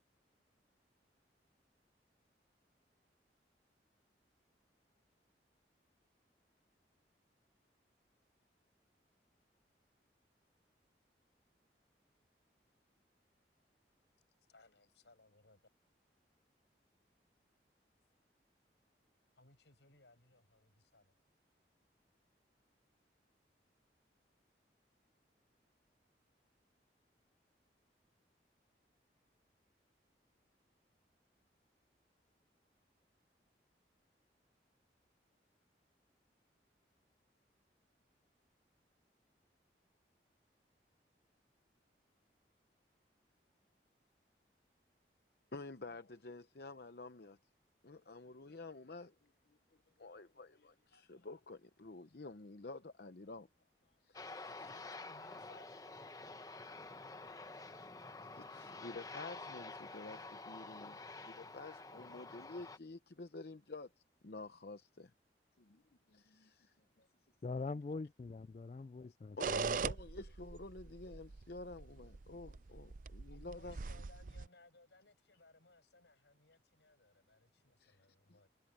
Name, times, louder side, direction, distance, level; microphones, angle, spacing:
voice 1, 14.5-15.7 19.3-21.2 54.4-56.8 72.6-72.8 73.3-78.5, left 2 dB, 80° left, 5.9 m, -65 dB
voice 2, 45.5-47.4 47.8-49.1 50.0-53.5 54.0-54.8 57.5-57.9 58.2-63.9 64.2-65.1 65.6-65.8 66.1-67.1 69.4-73.8 77.8-78.0, left 2 dB, 60° left, 0.8 m, -50 dB
Aircraft, 54.1-62.8, left 3 dB, 20° left, 0.9 m, -49 dB
voice 3, 67.4-69.8, left 3 dB, 40° left, 0.3 m, -43 dB
sound 1, 69.4-74.5, right 5 dB, 45° right, 0.5 m, -42 dB
head